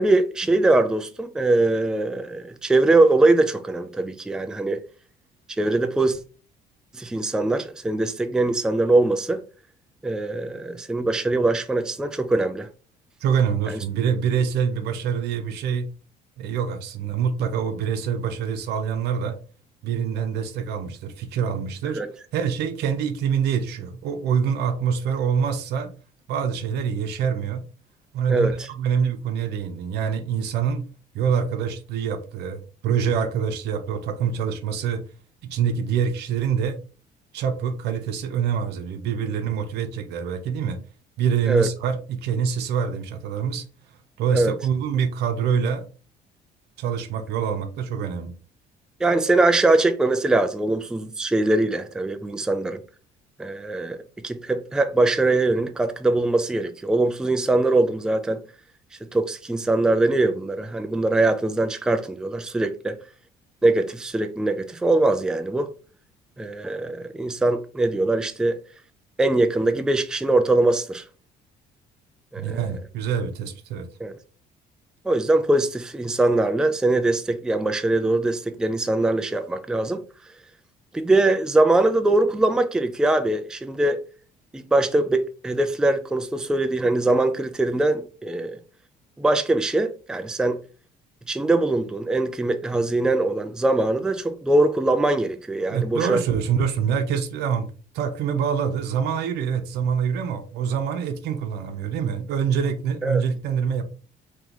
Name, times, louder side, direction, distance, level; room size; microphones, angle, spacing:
voice 1, 0.0-4.8 5.6-6.2 6.9-9.4 10.0-12.7 13.7-13.8 21.9-22.1 28.3-28.5 41.5-41.7 44.3-44.5 49.0-52.8 53.4-54.0 54.2-58.4 59.1-63.0 63.6-65.7 66.4-68.6 69.2-71.0 72.3-72.6 74.0-74.1 75.0-80.0 80.9-84.0 84.5-88.6 89.2-90.6 91.3-96.2 103.0-103.2, right 2 dB, 5° right, 0.3 m, -22 dB
voice 2, 13.2-15.9 16.4-19.4 19.8-22.0 22.3-25.9 26.3-27.6 28.1-30.9 31.1-35.0 35.4-36.8 37.3-40.8 41.2-43.6 44.2-45.9 46.8-48.3 72.4-73.9 95.7-97.7 97.9-103.8, right 7 dB, 75° right, 0.7 m, -25 dB
3.6 x 3.0 x 2.9 m
cardioid pair, 110°, 17 cm